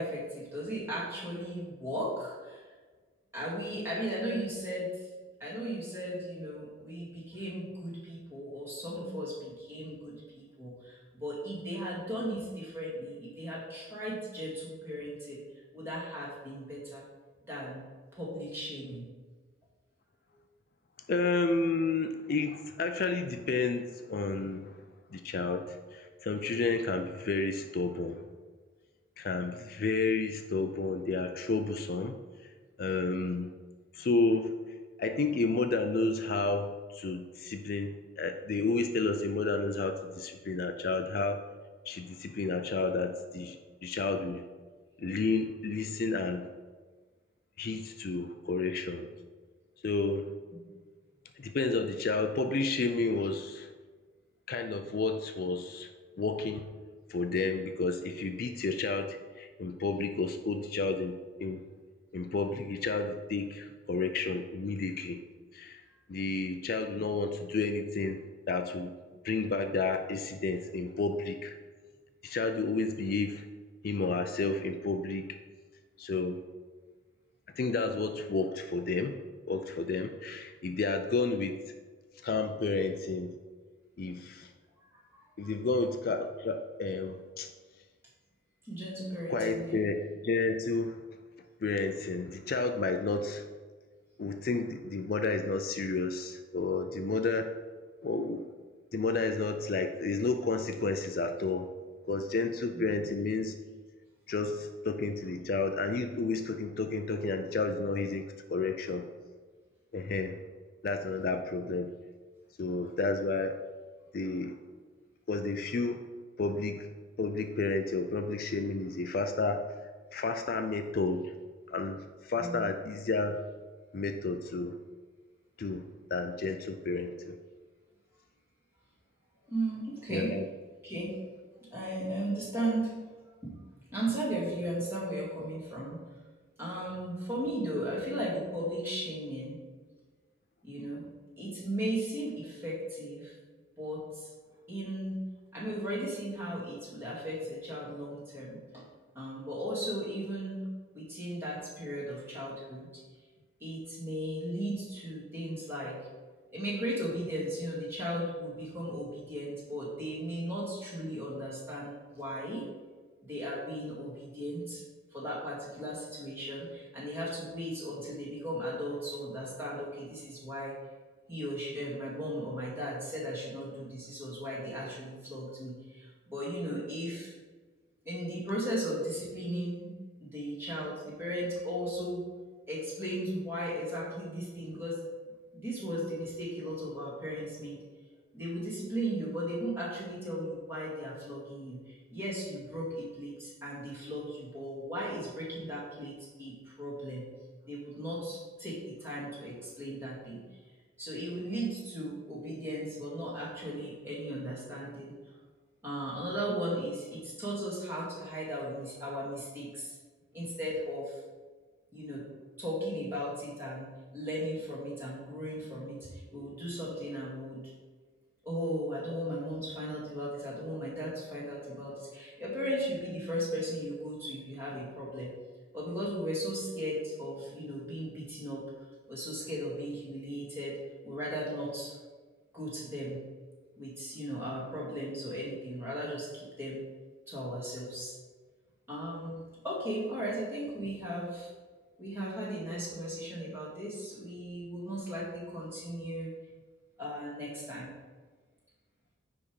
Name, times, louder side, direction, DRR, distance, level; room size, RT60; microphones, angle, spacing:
voice 1, 0.0-2.6 3.3-5.1 5.4-15.4 15.7-17.0 17.5-17.8 18.1-19.1 50.7-50.8 65.9-66.0 84.9-85.5 88.6-89.8 102.7-103.1 122.4-122.6 129.5-130.3 130.8-131.3 131.6-132.9 133.4-133.6 133.9-136.0 136.6-139.6 140.6-141.1 141.4-143.3 143.8-144.3 144.7-145.2 145.5-148.8 149.1-153.0 153.6-156.0 156.5-162.7 163.2-164.8 165.1-170.7 171.3-177.3 178.0-179.9 180.2-182.2 182.7-185.0 185.5-187.8 188.3-197.2 197.7-200.4 201.0-205.2 205.8-210.0 210.3-211.2 211.9-212.3 212.6-217.7 218.4-225.3 225.7-228.7 229.1-230.8 231.0-232.0 232.5-233.2 233.8-236.8 237.3-238.2 238.9-241.5 242.0-246.3 247.0-247.9, equal, 15° right, -6 dB, 2.2 m, -37 dB
voice 2, 21.1-24.8 25.1-28.2 29.2-32.5 32.8-33.5 33.9-34.5 35.0-41.4 41.9-44.5 45.0-46.5 47.6-49.1 49.8-50.3 51.4-53.7 54.5-55.9 56.2-56.7 57.1-61.6 62.1-65.2 65.5-65.8 66.1-68.2 68.5-68.9 69.2-71.6 72.2-73.5 73.8-75.3 76.0-76.4 77.6-79.2 79.5-81.6 82.2-83.3 84.0-84.5 85.4-87.5 89.3-91.0 91.6-93.4 94.2-97.5 98.0-98.4 98.9-101.7 102.1-103.5 104.3-108.3 108.5-109.1 109.9-110.4 110.8-111.9 112.6-113.6 114.1-114.5 115.3-116.0 116.4-116.9 117.2-119.6 120.1-121.3 121.7-123.4 123.9-124.8 125.6-125.8 126.1-127.4 130.1-130.5, left 3 dB, 50° left, 7 dB, 0.4 m, -31 dB
9.8 x 3.5 x 4.7 m, 1.4 s
head